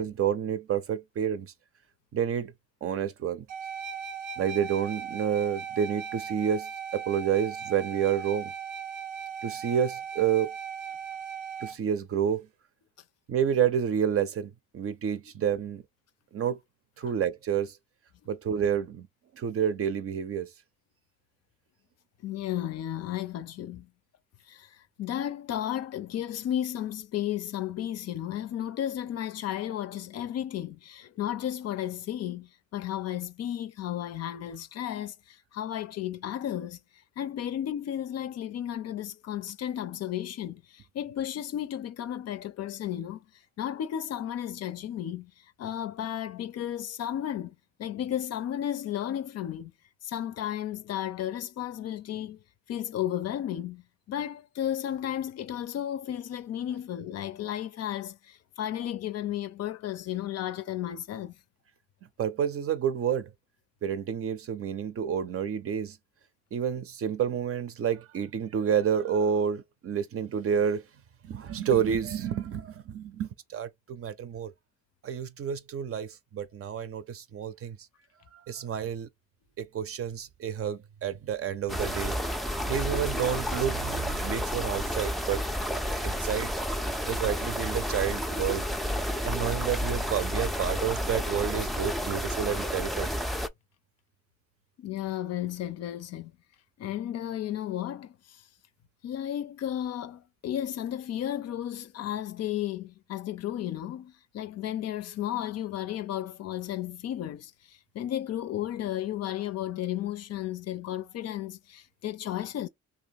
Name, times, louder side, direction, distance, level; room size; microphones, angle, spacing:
voice 1, 0.0-1.5 2.1-2.5 2.8-3.4 4.4-8.5 9.4-10.5 11.6-12.5 13.3-15.8 16.3-16.6 17.0-17.8 18.3-19.1 19.3-20.5 62.2-63.3 63.8-66.0 66.5-70.8 71.2-74.5 75.0-77.8 78.3-79.1 79.6-82.2 82.5-85.4 86.0-86.5 87.0-88.6 89.2-93.2, right 8 dB, 50° right, 0.6 m, -29 dB
sound 1, 3.5-11.7, right 7 dB, 85° right, 0.8 m, -38 dB
voice 2, 22.2-23.9 24.5-24.7 25.0-36.8 37.2-43.2 43.6-45.3 45.6-49.7 50.0-52.4 52.7-61.3 94.8-96.3 96.8-98.2 99.0-112.7, left 11 dB, 55° left, 0.5 m, -33 dB
sound 2, 81.7-93.5, equal, ahead, 0.4 m, -31 dB
2.8 x 2.5 x 4.0 m
cardioid pair, 90°, 30 cm